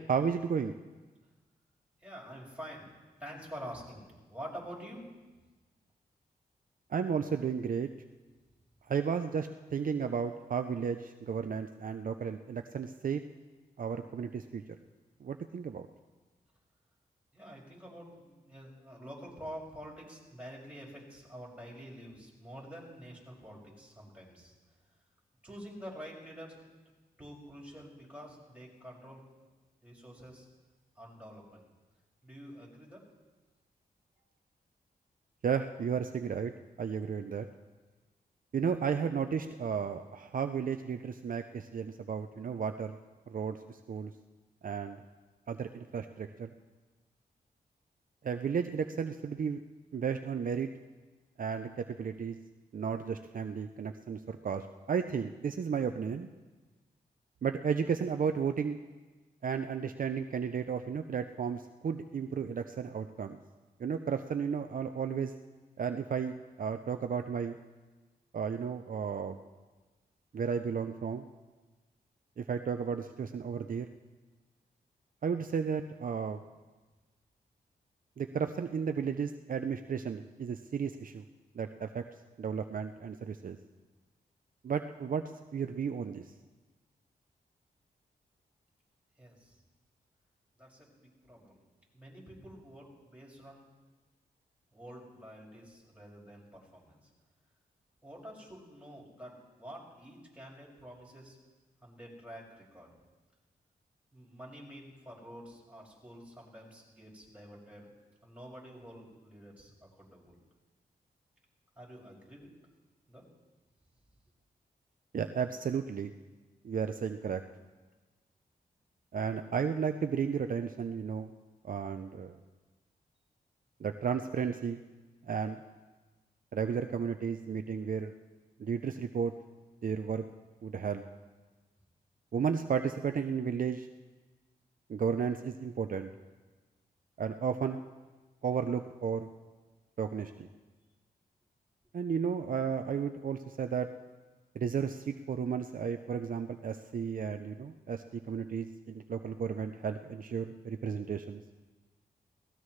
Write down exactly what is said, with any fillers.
How is it going? Yeah, I'm fine. Thanks for asking. What about you? I'm also doing great. I was just thinking about how village governance and local elections shape our community's future. What do you think about? Yeah, I think about uh, uh, local pro- politics directly affects our daily lives more than national politics sometimes. Choosing the right leaders too crucial because they control resources and development. Do you agree that? Yeah, you are saying right. I agree with that. You know, I have noticed uh, how village leaders make decisions about you know water, roads, schools, and other infrastructure. A village election should be based on merit and capabilities, not just family connections or caste. I think this is my opinion. But education about voting and understanding candidate of you know platforms could improve election outcomes. You know, corruption. You know, al- always. And if I uh, talk about my, uh, you know, uh, where I belong from, if I talk about the situation over there, I would say that uh, the corruption in the villages administration is a serious issue that affects development and services. But what's your view on this? Yes, that's a big problem. Many people vote based on old loyalties rather than performance. Voters should know that what each candidate promises and their track record. Money meant for roads or schools sometimes gets diverted and nobody hold leaders accountable. Are you agree with that? Yeah, absolutely. You are saying correct. And I would like to bring your attention, you know, on uh, the transparency and regular communities meeting where leaders report their work would help. Women's participating in village governance is important and often overlooked or tokenistic. And you know, uh, I would also say that reserve seat for women, I, for example, S C and you know S T communities in local government help ensure representations.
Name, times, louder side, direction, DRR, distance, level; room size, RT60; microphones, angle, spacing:
voice 1, 0.0-0.7 6.9-7.9 8.9-13.2 13.8-14.6 15.2-15.9 35.4-36.5 36.8-37.5 38.5-43.0 43.3-44.1 44.6-45.0 45.5-46.5 48.2-49.6 49.9-50.7 51.4-51.7 52.0-52.4 52.7-56.3 57.4-58.8 59.4-63.4 63.8-65.3 65.8-67.6 68.3-69.4 70.3-71.2 72.4-73.9 75.2-76.4 78.2-81.2 81.5-82.0 82.4-83.6 84.6-85.2 85.5-86.2 115.1-116.1 116.6-117.4 119.1-121.3 121.6-122.4 123.8-124.8 125.2-125.6 126.5-128.1 128.6-129.3 129.8-130.2 130.6-131.0 132.3-133.9 134.9-136.1 137.2-137.8 138.4-139.3 140.0-140.5 141.9-143.9 144.5-151.4, right 6 dB, 55° right, 7 dB, 0.6 m, -33 dB
voice 2, 2.0-5.1 17.3-24.5 25.4-26.7 27.2-29.2 29.8-30.5 30.9-31.7 32.2-33.0 89.2-89.6 90.6-91.6 91.9-93.7 94.7-97.1 98.0-101.4 101.8-102.9 104.1-107.9 108.2-110.4 111.8-112.5 113.1-113.2, equal, 10° right, -4 dB, 6.3 m, -48 dB
21.5 x 18.0 x 3.3 m, 1.3 s
cardioid pair, 70°, 17 cm